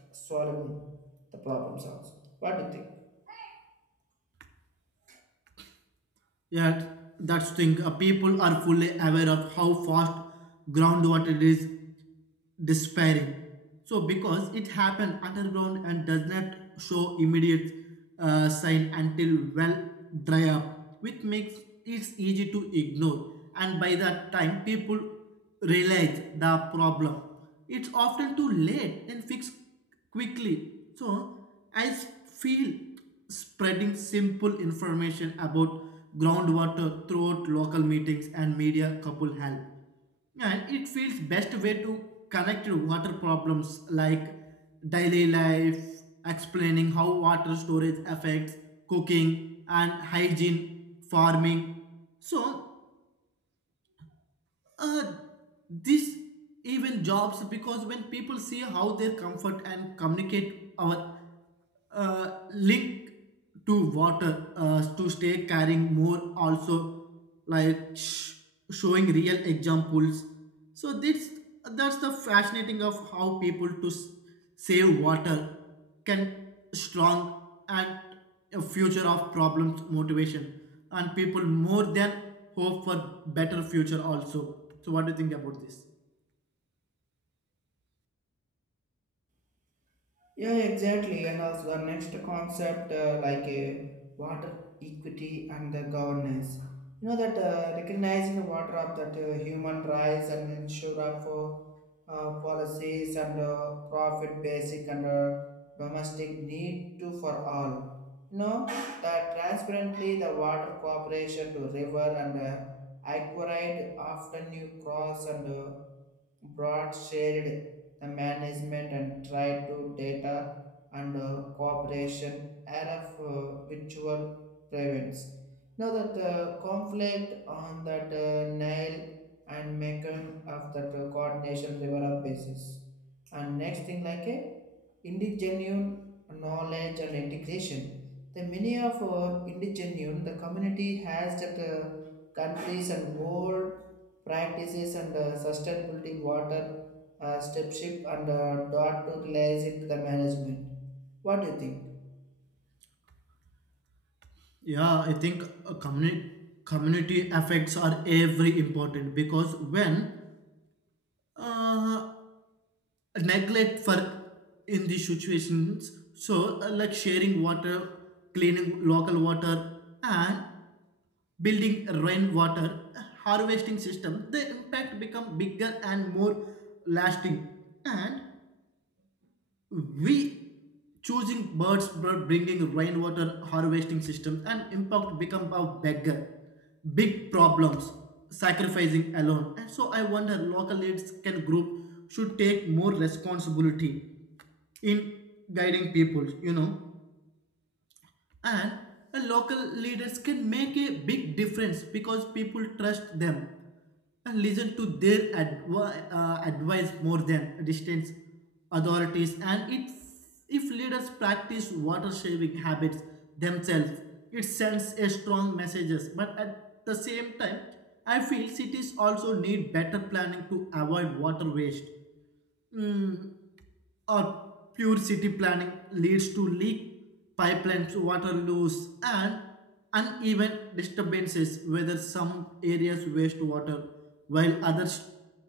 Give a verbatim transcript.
solving the problems also. What do you think? Yet, that's thing. Uh, people are fully aware of how fast groundwater is despairing. So, because it happened underground and does not show immediate uh, sign until well dry up, which makes it easy to ignore. And by that time, people realize the problem. It's often too late and fixed quickly. So, I feel spreading simple information about groundwater throughout local meetings and media couple help. And it feels best way to connect to water problems like daily life, explaining how water storage affects cooking and hygiene, farming. So uh, this even jobs because when people see how their comfort and communicate our uh, link to water uh, to stay carrying more also like sh- showing real examples. So this that's the fascinating of how people to s- save water can strong and a future of problems motivation and people more than hope for better future also. So what do you think about this? Yeah, exactly. And also the next concept, uh, like a water equity and the governance. You know that uh, recognizing the water of that uh, human rights and ensure of uh, uh, policies and uh, profit basic and uh, domestic need to for all. You know that transparently the water cooperation to river and uh, aquaride often you cross and uh, broad shared the management and try to data and uh, cooperation era of uh, virtual prevents. Now that uh, conflict on that uh, nail and making of that uh, coordination develop basis. And next thing like a indigenuine knowledge and integration. The many of uh, indigenuine the community has that uh, countries and world practices and uh, sustainability water uh, stepship and uh, dot to utilize it to the management. What do you think? Yeah, I think a community community effects are every important because when uh, neglect for in these situations so uh, like sharing water, cleaning local water and building a rainwater harvesting system, the impact become bigger and more lasting. And we choosing birds bird bringing rainwater harvesting systems and impact become a beggar big problems sacrificing alone. And so I wonder local leads can group should take more responsibility in guiding people, you know, and a local leaders can make a big difference because people trust them and listen to their advi- uh, advice more than distant authorities. And it, if leaders practice water saving habits themselves, it sends a strong messages. But at the same time, I feel cities also need better planning to avoid water waste. Mm, or pure city planning leads to leak pipelines, water loss, and uneven disturbances, whether some areas waste water while others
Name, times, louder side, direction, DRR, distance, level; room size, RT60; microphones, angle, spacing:
voice 1, 0.1-0.8 1.3-2.1 2.4-2.8 3.3-3.6 5.1-5.2 90.4-93.9 94.2-96.7 97.0-101.6 102.1-105.4 105.8-108.0 108.3-112.8 113.0-115.8 116.4-117.6 118.0-120.5 120.9-124.3 124.7-125.3 125.8-129.1 129.5-132.8 133.3-134.5 135.0-136.0 136.3-138.1 138.3-142.0 142.3-143.8 144.3-146.8 147.2-150.8 151.2-151.9, right 2 dB, 35° right, 4 dB, 1.2 m, -32 dB
voice 2, 6.5-6.9 7.2-10.2 10.7-11.7 12.6-13.4 13.9-17.7 18.2-20.7 21.0-21.5 21.9-23.2 23.5-25.1 25.6-27.2 27.7-29.5 30.1-30.6 31.0-31.3 31.7-32.1 32.4-32.8 33.3-35.8 36.1-39.6 40.4-42.0 42.3-44.3 44.8-45.8 46.2-48.5 48.9-49.4 49.7-50.7 51.1-51.7 52.3-52.6 54.8-55.2 55.7-56.1 56.6-61.1 61.9-62.9 63.7-66.9 67.5-68.3 68.7-70.2 70.8-71.3 71.6-74.1 74.6-75.5 76.1-76.3 76.7-77.3 77.7-78.0 78.5-80.5 80.9-82.2 82.6-84.5 84.9-85.7 154.6-156.2 156.7-160.1 161.4-162.1 163.1-164.2 164.7-165.9 166.2-167.9 168.3-169.7 170.0-170.5 171.4-176.4 176.8-177.4 177.8-178.3 179.7-180.3 181.0-186.3 186.8-187.9 188.3-191.7 192.1-194.0 194.8-195.1 195.5-196.8 198.4-198.8 199.1-203.5 204.3-208.1 208.7-209.9 210.5-213.0 213.4-213.9 214.3-216.5 216.9-217.6 218.1-221.8 222.7-223.3 224.1-224.4 224.8-226.8 227.4-229.4 229.9-233.9 234.3-235.0, right 3 dB, 50° right, 9 dB, 0.6 m, -27 dB
17.5 x 7.5 x 3.2 m, 1.1 s
head